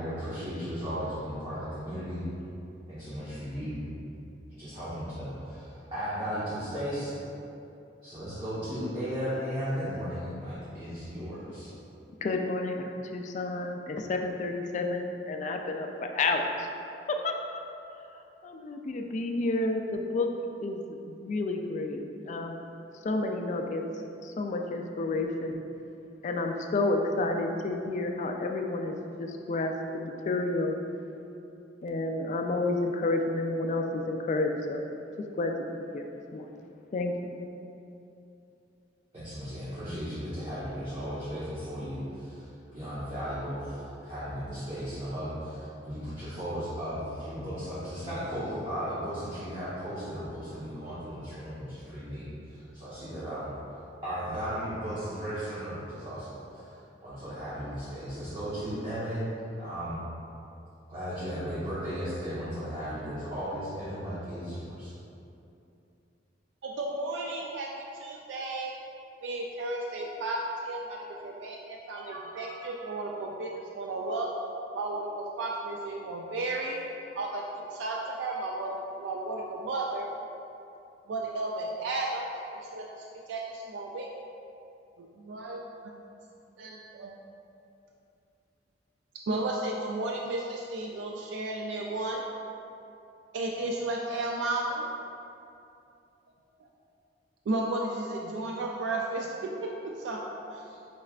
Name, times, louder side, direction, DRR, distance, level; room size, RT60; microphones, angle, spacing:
voice 1, 0.0-2.3 2.9-3.9 4.5-7.1 8.0-11.7 39.1-42.5 42.7-59.3 59.6-60.0 60.9-64.9, equal, 30° right, -12 dB, 0.9 m, -35 dB
voice 2, 12.2-16.7 17.1-17.6 18.4-20.3 20.6-20.8 21.1-22.6 23.0-23.8 24.2-25.6 26.2-30.8 31.8-34.9 35.4-36.1 36.3-36.5 36.9-37.1, left 2 dB, 40° left, 3 dB, 0.3 m, -30 dB
voice 3, 66.6-67.7 68.0-68.7 69.2-74.3 74.7-76.8 77.2-80.1 81.1-82.9 83.3-84.1 85.0-85.6 86.6-87.1 89.3-92.2 93.3-94.9 97.5-100.2 100.5-100.6, right 2 dB, 75° right, -1 dB, 0.3 m, -33 dB
5.8 x 3.2 x 2.4 m, 2.8 s
head